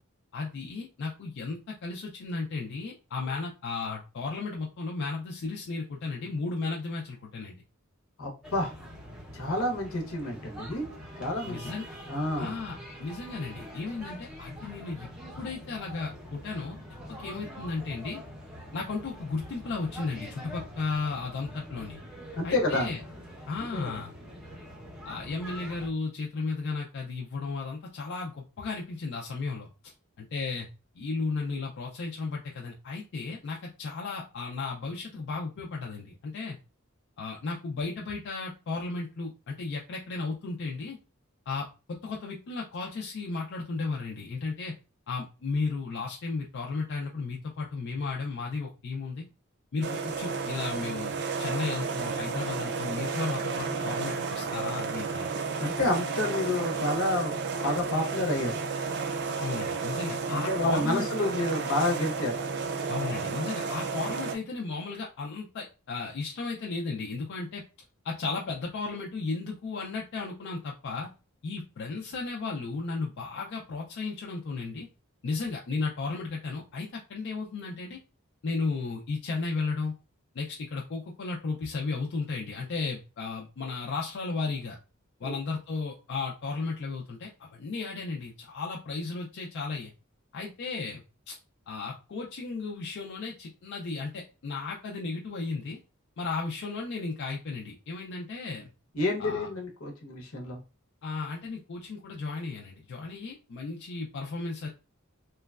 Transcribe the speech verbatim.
అది నాకు ఎంత కలిసొచ్చిందంటే అండి, ఆ మ్యాన్ ఆఫ్ ఆ టోర్నమెంట్ మొత్తంలో మ్యాన్ ఆఫ్ ద సీరీస్ నేను కొట్టానండి. మూడు మ్యాన్ ఆఫ్ ద మ్యాచ్‌లు కొట్టానండి. అబ్బా! చాలా మంచి అచీవ్‌మెంట్ అండి ఇది. చాలా మంచి నిజం ఆ! ఆ! నిజంగానండి. ఏమైందంటే అది నేను ఎప్పుడైతే అలాగా కొట్టానో దెబ్బకి ఏమైతుందంటే అండి, నాకంటూ ఒక గుర్తింపులా వచ్చిందండి చుట్టుపక్క అదంతట్లోని. అంతే అయితే కదా! ఆ! ఆ ఎమ్మెల్యే గారు చేతుల మీదుగా నాకది ఇవ్వడం అదంతా చాలా గొప్పగా అనిపించింది ఆ సమయంలో. అంటే ఈళ్ళు నన్ను ఇలా ప్రోత్సహించడం బట్టే కదని. అయితే నాకది చాలా ఆహ్, నా భవిష్యత్తుకు బాగా ఉపయోగపడ్డదండి. అంటే ఆహ్, నాకు బయట బయట టోర్నమెంట్‌లు అంటే ఎక్కడెక్కడైనా అవుతుంటే అండి, ఆహ్, కొత్త కొత్త వ్యక్తులు నాకు కాల్ చేసి మాట్లాడుతుండేవారండి. ఏంటంటే ఆహ్, "మీరు లాస్ట్ టైమ్ మీరు టోర్నమెంట్ ఆడినప్పుడు మీతో పాటు మేము ఆడాం. మాది ఒక టీమ్ ఉంది. మీరు కొంచెం ఇలా మేము చెన్నై ఎళ్తున్నాం, హైదరాబాద్ ఎళ్తున్నాం. మీరు కూడా మాతో పాటు టోర్నమెంట్‌కి వస్తారా?" అది ఇది అని. అంటే అంత మీరు చాలా బాగా పాపులర్ అయ్యారు. అవునండి. నిజంగా. ఆ అంటే వాళ్ళ టోర్నమెంట్ మనసులో మీరు బాగా గెలిచారు. అవునండి. నిజంగా. ఆ టోర్నమెంట్ అయితే నేను మామూలుగా అంత ఆహ్, ఇష్టమైతే లేదండి. ఎందుకు అంటే అది చాలా పెద్ద టోర్నమెంటు ఎందుకు అన్నట్టే అనుకున్నాను తప్ప, ఈ ఫ్రెండ్స్ అనేవాళ్ళు నన్ను బాగా ప్రోత్సహించడంతోనండి నిజంగా నేను ఆ టోర్నమెంట్ కట్టాను. అయితే అక్కడి నుండి ఏమవుతుందంటే అండి, నేను ఈ చెన్నై వెళ్ళడం, నెక్స్ట్ ఇక్కడ కోకో కోలా ట్రోఫీస్ అవి అవుతుంటాయండి. అంటే ఆహ్, మన రాష్ట్రాల వారీగా వాళ్ళందరితో ఆ టోర్నమెంట్‌లవి అవుతుంటాయి. అవన్నీ ఆడానండి. చాలా ప్రైజ్‌లొచ్చాయి. చాలా అయ్యాయి. అయితే ఆ కోచింగ్ విషయంలోనే చిన్నది అంటే నాకది నెగెటివ్ అయ్యింది. మరి ఆ విషయంలోనే నేనింక ఆగిపోయానండి. ఏమైందంటే ఏం ఆహ్, జరిగిందండి కోచింగ్ విషయంలో? ఆహ్, అంటే నేను కోచింగ్ కూడా జాయిన్ అయ్యానండి. జాయిన్ అయ్యి మంచి పెర్ఫార్మన్స్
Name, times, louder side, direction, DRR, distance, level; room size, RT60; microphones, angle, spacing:
voice 1, 0.3-7.6 11.4-11.8 12.4-15.1 15.4-16.8 17.2-18.2 18.7-22.0 22.4-23.0 23.5-24.1 25.1-30.7 31.0-36.6 37.2-41.0 41.5-44.7 45.1-49.2 49.7-55.3 59.4-61.1 62.9-67.6 68.0-71.1 71.4-74.9 75.2-78.0 78.4-79.9 80.3-84.8 85.2-89.9 90.3-91.4 91.7-95.8 96.2-98.7 99.2-99.5 101.0-104.7, left 4 dB, 55° left, -2 dB, 0.4 m, -34 dB
voice 2, 8.2-8.7 9.3-10.9 11.2-11.6 12.1-12.5 22.4-22.9 23.7-24.0 55.6-57.3 57.6-58.6 60.2-62.4 85.2-85.3 98.9-100.6, left 1 dB, 75° left, 2 dB, 0.8 m, -29 dB
sound 1, 8.4-25.9, equal, 5° right, 0.6 m, -44 dB
sound 2, 49.8-64.4, right 5 dB, 50° right, 0.4 m, -32 dB
3.0 x 2.1 x 2.3 m, 0.32 s
head